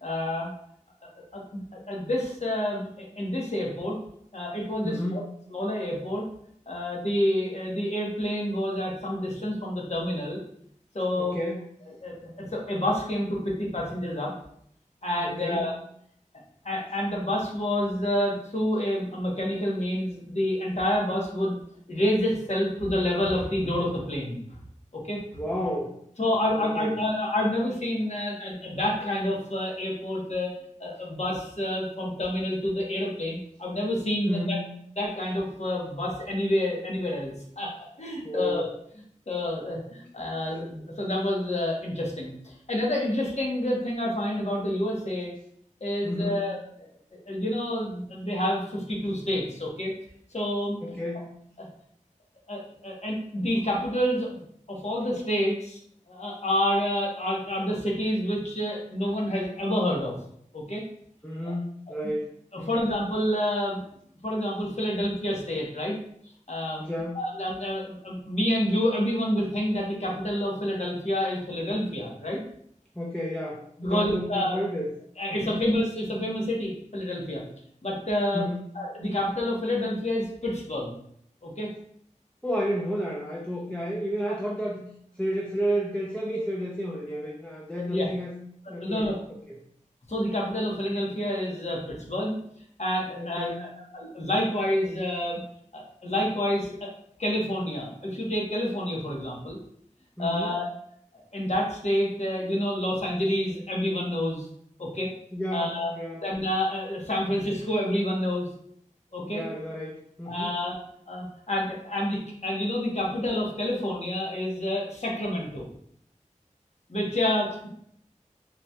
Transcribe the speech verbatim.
Uh, uh, uh, this um, in this airport, uh, it was a small, Mm-hmm. smaller airport. Uh, the uh, the airplane was at some distance from the terminal, so Okay. uh, uh, so a bus came to pick the passengers up, and uh, Okay. a- and the bus was uh, through a, a mechanical means. The entire bus would raise itself to the level of the door of the plane. Okay, Wow. so I, I, I, Okay. I- I've never seen uh, uh, that kind of uh, airport uh, uh, bus uh, from terminal to the airplane. I've never seen that Mm-hmm. that kind of uh, bus anywhere anywhere else. so, Oh. so, uh, uh, so that was uh, interesting. Another interesting uh, thing I find about the U S A is Mm-hmm. uh, you know they have fifty-two states. Okay, so Okay. uh, uh, uh, and the capitals of all the states uh, are, uh, are are the cities which uh, no one has ever heard of. Okay, Mm-hmm. Right. uh, for Mm-hmm. example, uh, for example, Philadelphia state, right? Um, Yeah. uh, um, uh, uh, me and you, everyone will think that the capital of Philadelphia is Philadelphia, right? Okay. Yeah. Because it's, uh, That's what it is. it's a Mm-hmm. famous it's a famous city, Philadelphia. But uh, uh, Mm-hmm. the capital of Philadelphia is Pittsburgh. Okay, Oh, I didn't know that. I thought, okay, I, even I thought that Philad- Philadelphia means Philadelphia only. I mean, uh, there's yeah. nothing else uh, to No, it. no. Okay. So the capital of Philadelphia is uh, Pittsburgh, and uh, Okay. likewise, uh, uh, likewise uh, California. If you take California, for example, Mm-hmm. uh, in that state, uh, you know, Los Angeles, everyone knows. Okay, uh, Yeah. Yeah. then uh, uh, San Francisco, everyone knows. Okay, Yeah. You're right. Mm-hmm. uh, uh, and and the, and you know the capital of California is uh, Sacramento, which uh,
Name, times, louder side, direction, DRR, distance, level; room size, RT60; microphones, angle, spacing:
voice 1, 0.0-0.5 1.3-1.6 1.9-4.0 4.3-5.2 5.5-6.2 6.7-10.4 10.9-11.4 12.0-14.3 15.0-15.7 16.6-21.6 21.9-24.4 24.9-25.2 26.2-30.5 30.8-34.6 35.0-38.7 39.3-45.3 45.8-49.9 50.3-50.8 51.6-51.7 52.5-54.4 54.7-55.8 56.1-60.1 60.5-60.8 61.4-61.5 61.9-62.0 62.5-63.8 64.2-66.0 66.5-66.9 67.1-72.4 73.8-74.6 75.2-77.4 77.8-78.5 78.7-80.9 81.4-81.7 87.8-88.1 88.7-89.1 90.1-92.3 92.8-95.4 95.7-96.9 97.2-99.6 100.2-100.7 101.1-104.5 104.8-105.1 105.5-108.5 109.1-109.7 110.3-110.8 111.1-115.7 116.9-117.7, left 1 dB, 60° left, -3 dB, 1.0 m, -28 dB
voice 2, 4.8-5.3 11.2-11.6 15.2-15.7 25.3-26.0 26.5-26.9 34.3-34.7 38.2-38.6 46.0-46.5 50.8-51.3 61.2-62.8 66.8-67.3 73.0-74.9 75.3-75.6 78.3-78.8 82.4-84.9 85.2-88.4 88.7-89.2 89.5-89.6 93.2-93.7 100.2-100.6 105.3-106.2 109.3-110.6, equal, 10° left, -3 dB, 0.5 m, -31 dB
4.0 x 2.7 x 2.2 m, 0.68 s
wide cardioid pair, 50°, 13 cm